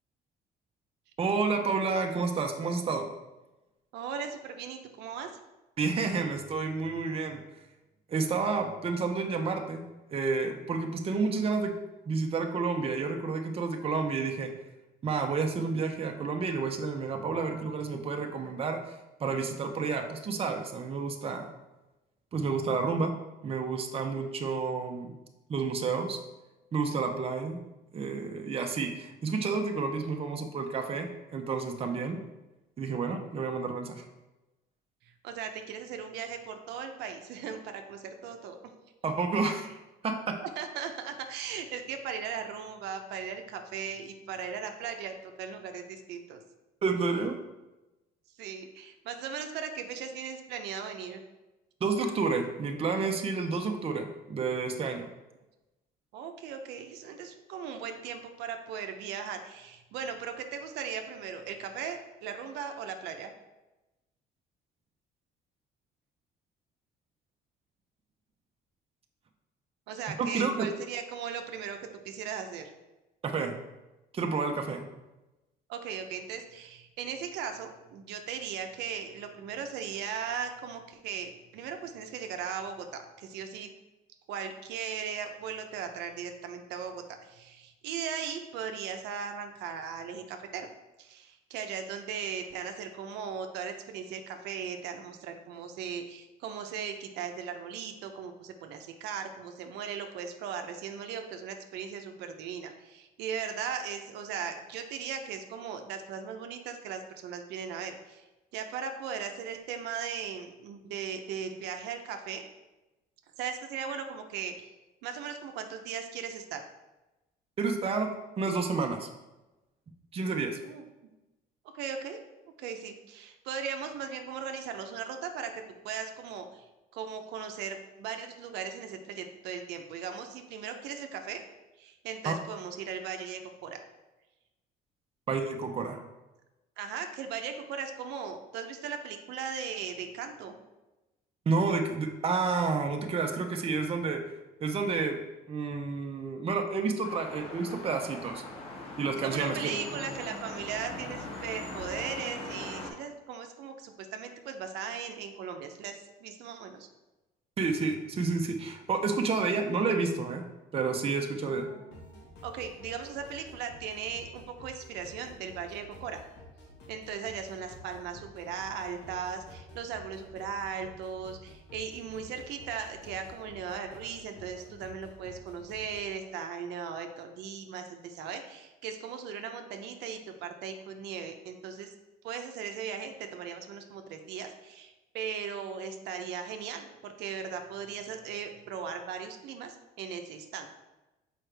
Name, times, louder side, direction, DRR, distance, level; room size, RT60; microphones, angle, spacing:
voice 1, 1.2-3.1 5.8-7.4 8.1-9.8 10.1-11.7 12.1-14.5 15.0-18.9 19.2-21.4 22.3-23.2 23.4-25.2 25.5-26.2 26.7-27.6 27.9-32.2 32.8-34.0 39.0-39.8 40.0-40.4 46.8-47.4 51.8-55.1 70.2-70.7 73.2-73.5 74.1-74.9 117.6-118.1 118.4-119.1 120.1-120.6 132.2-132.4 135.3-136.0 141.5-144.2 144.6-145.2 145.5-148.4 149.0-150.1 157.6-160.5 160.7-161.7, right 4 dB, 35° right, 4 dB, 0.7 m, -30 dB
voice 2, 3.9-5.3 35.2-38.7 40.4-46.4 48.4-51.2 56.1-63.3 69.9-71.8 72.0-72.7 75.7-83.7 84.3-90.7 91.0-108.3 108.5-112.4 113.4-114.7 115.0-116.6 120.6-120.9 121.7-122.2 122.6-126.6 126.9-131.4 131.8-133.9 136.8-140.6 149.2-156.9 161.5-166.2 166.9-181.9 182.2-190.7, right 7 dB, 85° right, 5 dB, 0.6 m, -38 dB
sound 1, 147.0-152.9, left 2 dB, 35° left, 1.5 m, -41 dB
sound 2, 161.9-176.1, left 1 dB, 90° left, 1.3 m, -51 dB
6.2 x 4.9 x 3.3 m, 1.0 s
cardioid pair, 110°, 17 cm